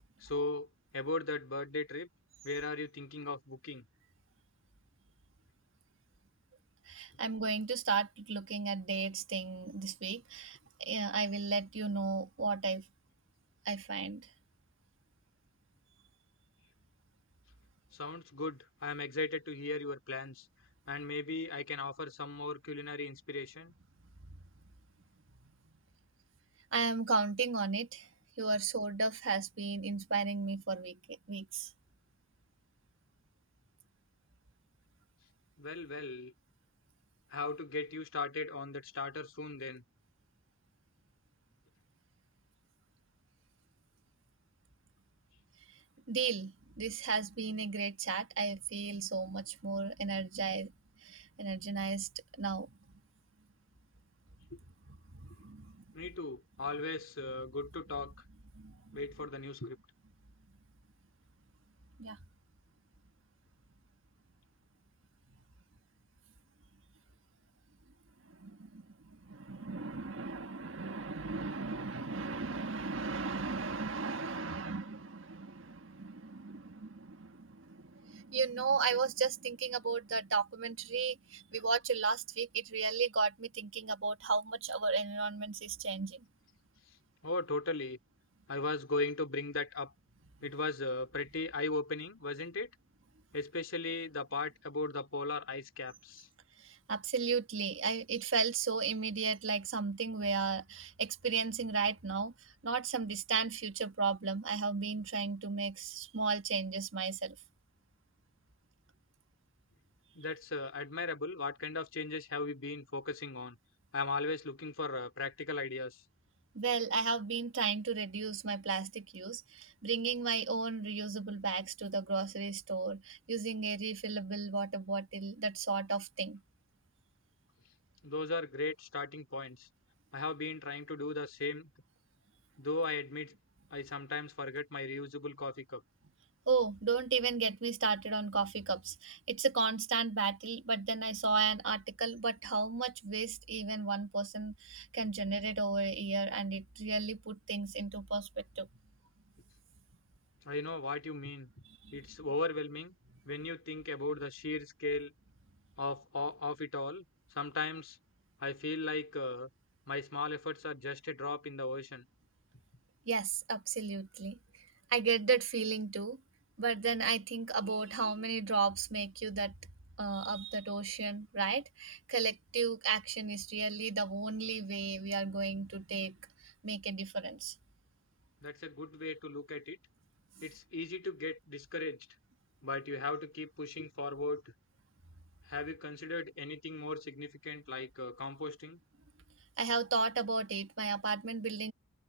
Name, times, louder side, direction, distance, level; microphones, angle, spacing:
voice 1, 0.2-0.7 0.9-2.1 2.4-3.8 17.9-20.5 20.9-23.7 35.6-36.3 37.3-39.8 54.5-54.6 55.9-58.1 58.9-59.8 87.2-88.0 88.5-89.9 90.4-92.7 93.3-96.3 110.1-113.6 113.9-116.0 128.0-129.7 130.1-131.7 132.6-133.3 133.7-135.8 150.4-151.5 151.9-153.0 153.3-155.1 155.8-157.0 157.3-158.0 158.4-159.5 159.9-162.1 178.4-179.8 180.4-182.1 182.6-184.4 185.4-188.8, left 3 dB, 85° left, 2.9 m, -37 dB
voice 2, 6.9-12.8 13.6-14.3 24.2-24.4 26.7-28.1 28.4-31.7 46.1-50.7 51.0-52.1 52.4-52.7 54.9-55.0 55.2-55.8 58.5-59.0 62.0-62.2 68.3-68.9 69.1-86.2 90.4-90.5 96.6-107.4 116.5-126.4 136.5-148.7 151.8-151.9 163.1-164.4 164.9-166.2 166.6-169.6 170.0-176.2 176.4-177.5 189.6-191.7, right 4 dB, 70° right, 1.5 m, -34 dB
head